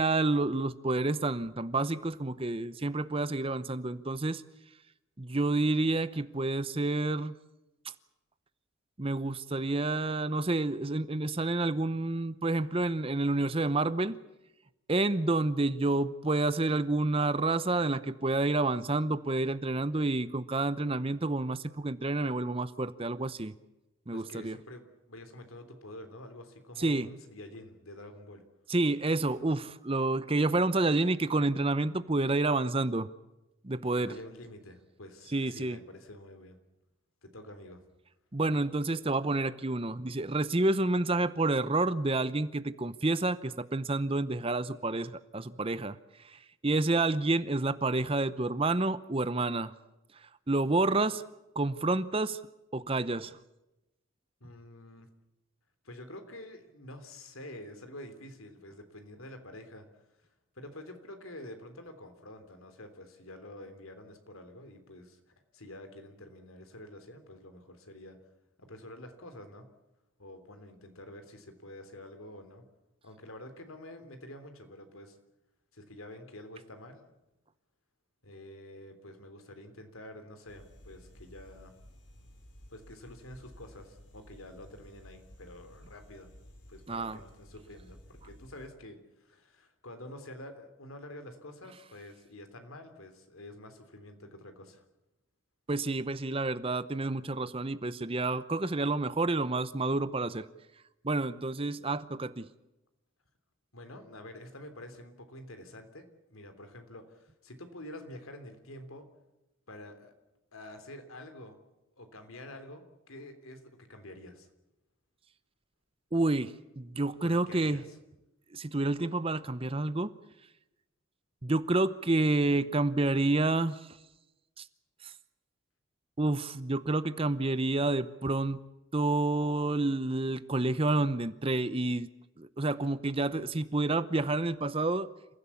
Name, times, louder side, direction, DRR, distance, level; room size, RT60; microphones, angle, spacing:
voice 1, 0.0-4.4 5.2-7.4 9.0-14.1 14.9-23.5 24.1-24.6 26.8-27.1 28.7-33.1 33.6-34.1 35.3-35.8 38.3-46.0 46.2-49.7 50.5-51.2 51.6-52.4 52.7-53.4 86.9-87.2 95.7-100.5 101.0-102.5 116.1-117.8 118.5-120.1 121.4-123.8 124.6-124.7 125.0-125.1 126.2-128.6 128.9-132.1 132.4-135.1, right 2 dB, 25° right, 14 dB, 0.8 m, -29 dB
voice 2, 24.1-28.4 33.8-36.6 37.2-37.8 54.4-55.1 55.8-59.8 60.5-65.2 65.5-68.2 68.6-69.6 70.2-72.6 73.0-75.2 75.7-77.1 78.2-81.7 82.7-86.3 86.7-94.8 103.7-109.1 109.7-110.1 110.5-111.6 112.0-114.5 117.2-118.0, left 1 dB, 85° left, 8 dB, 3.4 m, -48 dB
sound 1, 80.5-88.7, equal, 60° left, 3.7 m, -54 dB
28.0 x 16.0 x 8.5 m, 0.96 s
head